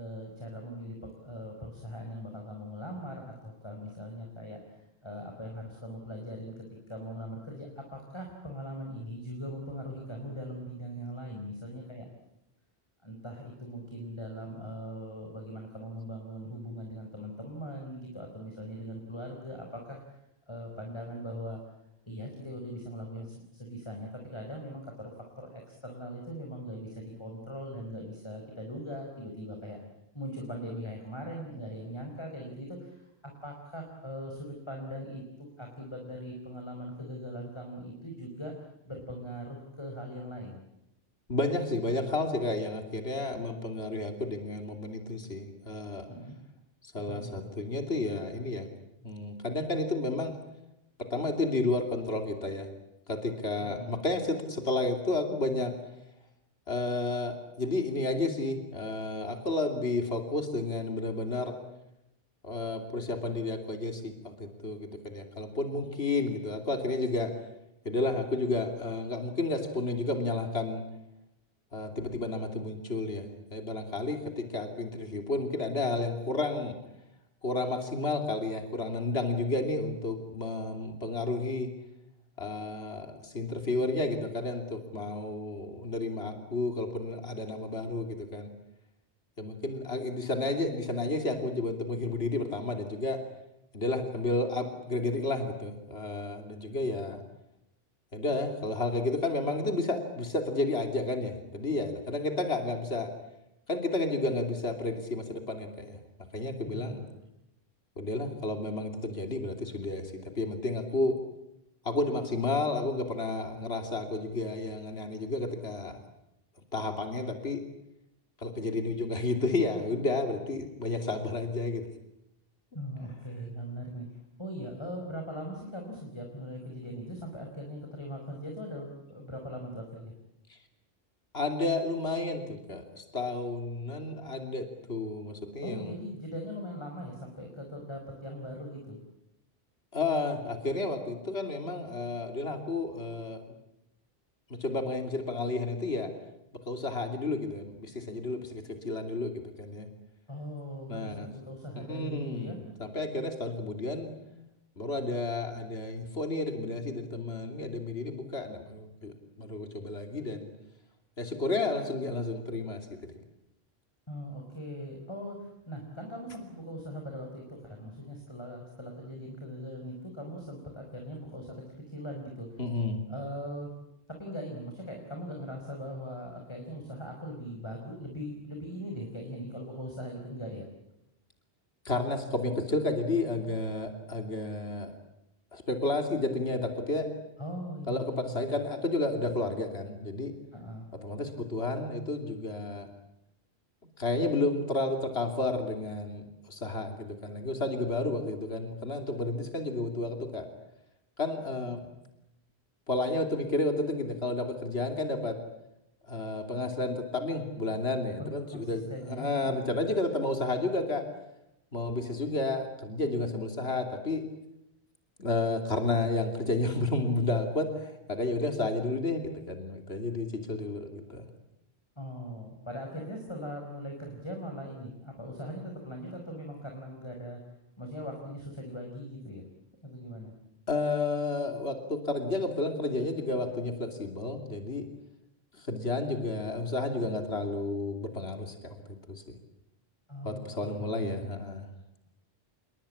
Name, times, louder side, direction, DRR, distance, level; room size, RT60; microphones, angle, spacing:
voice 1, 0.0-12.1 13.0-21.6 22.0-29.8 30.1-38.5 38.8-40.6 46.1-46.4 46.9-47.5 53.6-54.0 106.6-107.1 122.7-130.1 135.6-139.0 150.3-152.6 164.1-172.6 173.1-173.7 174.1-180.6 187.4-188.6 190.5-190.9 208.2-209.6 222.0-227.4 227.8-229.4 229.8-230.3 240.1-241.3, equal, 25° left, 2 dB, 4.6 m, -40 dB
voice 2, 41.3-46.1 46.8-48.7 49.0-50.3 51.0-52.7 53.1-55.7 56.7-61.6 62.4-67.3 67.8-70.9 71.7-76.8 77.4-81.7 82.4-88.5 89.4-93.2 93.7-97.2 98.1-103.1 103.7-106.0 106.3-107.0 108.0-111.2 111.8-116.0 116.7-117.6 118.4-121.9 130.5-130.6 131.3-136.0 139.9-143.5 144.5-146.1 146.5-149.9 150.9-151.3 151.7-154.2 154.8-160.5 161.2-163.2 172.6-173.0 181.8-184.9 185.5-187.1 187.9-190.3 191.0-192.9 194.0-200.5 201.2-201.9 202.9-205.4 206.1-208.8 209.1-211.0 211.7-214.3 215.2-221.2 230.7-234.9 235.5-239.4 240.2-241.7, left 2 dB, 75° left, 5 dB, 3.2 m, -31 dB
28.5 x 22.5 x 8.6 m, 0.85 s
omnidirectional pair, 1.1 m